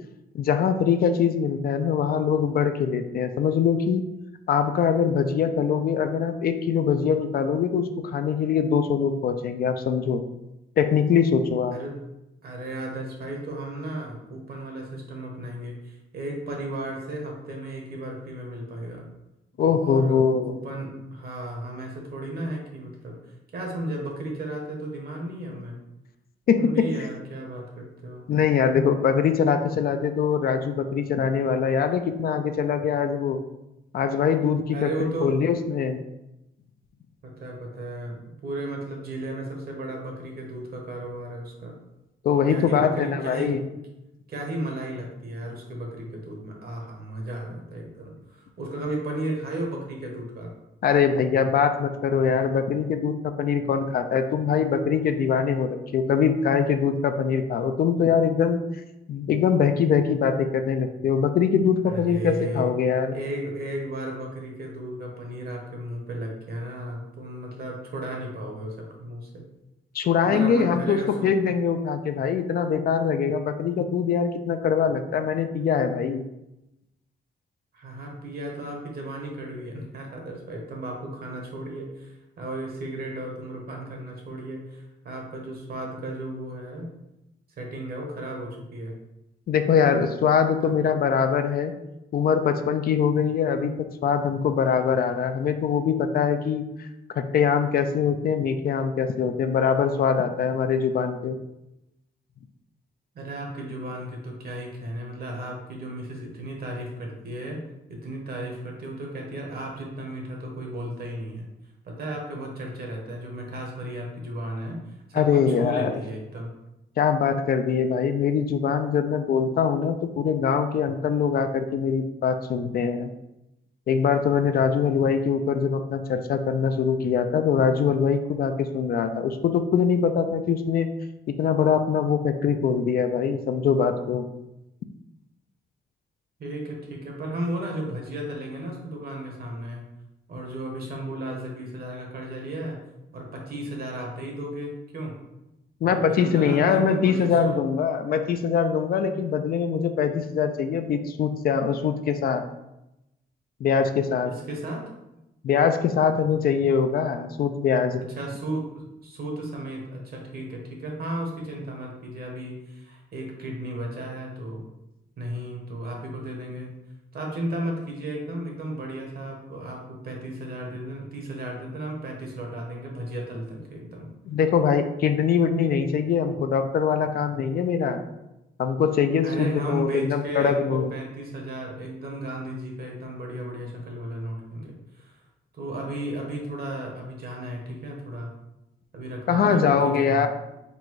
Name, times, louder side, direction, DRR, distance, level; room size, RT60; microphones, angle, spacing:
voice 1, 0.3-4.0 4.5-10.2 10.8-11.7 19.6-20.6 26.5-26.9 28.3-33.4 33.9-36.0 42.2-43.6 50.8-58.6 59.1-63.2 69.9-76.2 89.5-91.7 92.1-93.7 94.0-96.6 97.2-101.4 115.1-116.0 117.0-123.1 123.9-130.9 131.3-134.3 145.8-152.4 153.6-154.3 155.4-158.0 174.3-178.0 178.6-180.9 189.3-190.3, left 7 dB, 55° left, 9 dB, 0.4 m, -23 dB
voice 2, 12.4-19.0 19.7-23.2 23.5-25.8 26.5-28.3 34.7-35.4 37.2-41.7 42.5-43.6 44.3-50.5 61.8-62.7 63.1-69.4 70.2-71.3 77.7-86.9 87.6-88.9 89.7-90.0 90.6-90.7 103.1-107.6 107.9-111.4 111.8-114.8 115.1-116.5 136.4-139.8 140.3-142.8 143.1-145.1 145.8-147.6 154.3-154.8 158.1-164.6 165.2-166.7 167.1-174.1 179.2-185.2 185.5-188.3 188.9-190.3, right 1 dB, 60° right, 1 dB, 1.1 m, -34 dB
4.0 x 2.2 x 4.6 m, 0.91 s
cardioid pair, 120°, 18 cm